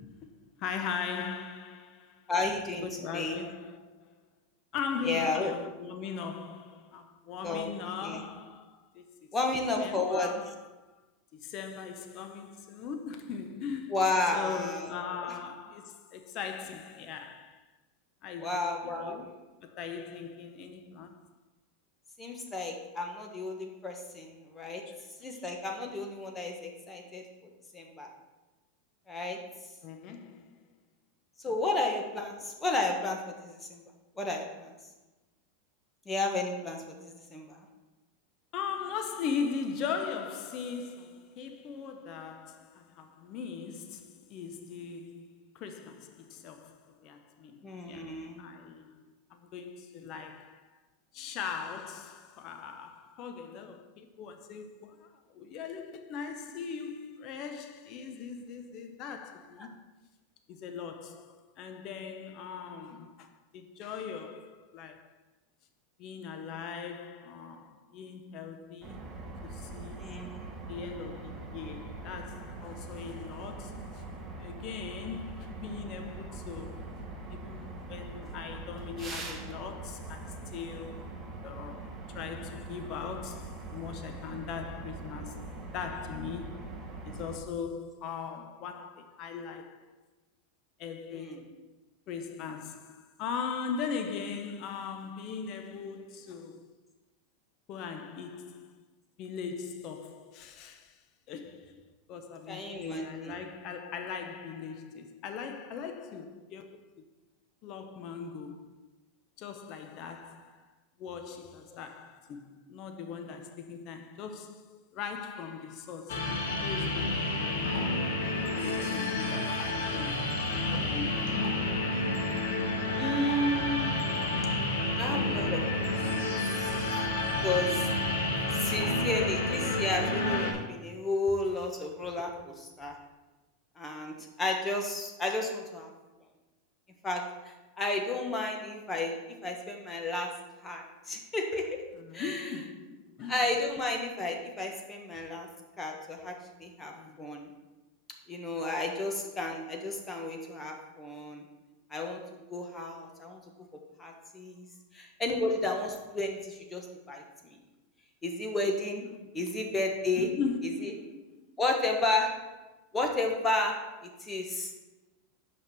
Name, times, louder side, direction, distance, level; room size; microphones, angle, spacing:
voice 1, 0.0-2.3 2.8-4.2 4.7-9.3 9.8-11.0 11.3-17.6 18.2-21.2 24.9-25.0 25.3-25.4 29.8-30.7 38.5-49.0 49.3-50.7 51.1-59.8 60.5-65.2 66.0-69.0 69.4-70.0 70.7-74.0 74.4-77.0 77.3-81.1 81.4-86.7 87.0-89.9 90.8-91.6 92.1-96.7 97.7-98.8 99.2-106.8 107.6-108.7 109.4-110.7 111.0-118.0 118.4-120.3 120.6-121.3 142.0-143.4 146.9-147.3 159.1-159.4 160.2-161.5, left 6 dB, 45° left, 0.8 m, -40 dB
voice 2, 2.3-2.9 3.1-3.4 5.0-5.5 7.4-7.7 8.0-8.2 9.3-10.3 13.9-15.1 18.4-19.2 22.2-24.8 25.2-27.2 27.7-28.1 29.1-29.4 31.4-33.8 34.2-34.7 36.1-37.6 47.6-48.4 70.0-70.4 91.2-91.4 102.5-103.3 123.0-124.1 125.0-126.9 127.4-127.9 128.5-132.9 133.8-135.9 137.0-139.2 139.4-140.3 140.6-141.8 142.1-142.5 143.3-145.5 145.8-146.3 146.6-147.5 148.3-151.4 151.9-152.2 152.5-153.4 154.0-157.6 158.2-159.0 159.3-160.3 160.8-160.9 161.6-162.3 162.9-163.7 164.0-164.7, left 2 dB, 15° left, 1.3 m, -32 dB
sound 1, 68.8-87.4, right 2 dB, 20° right, 1.3 m, -42 dB
sound 2, 116.1-130.5, left 2 dB, 80° left, 1.5 m, -30 dB
5.8 x 5.2 x 6.0 m
supercardioid pair, 125°, 0 cm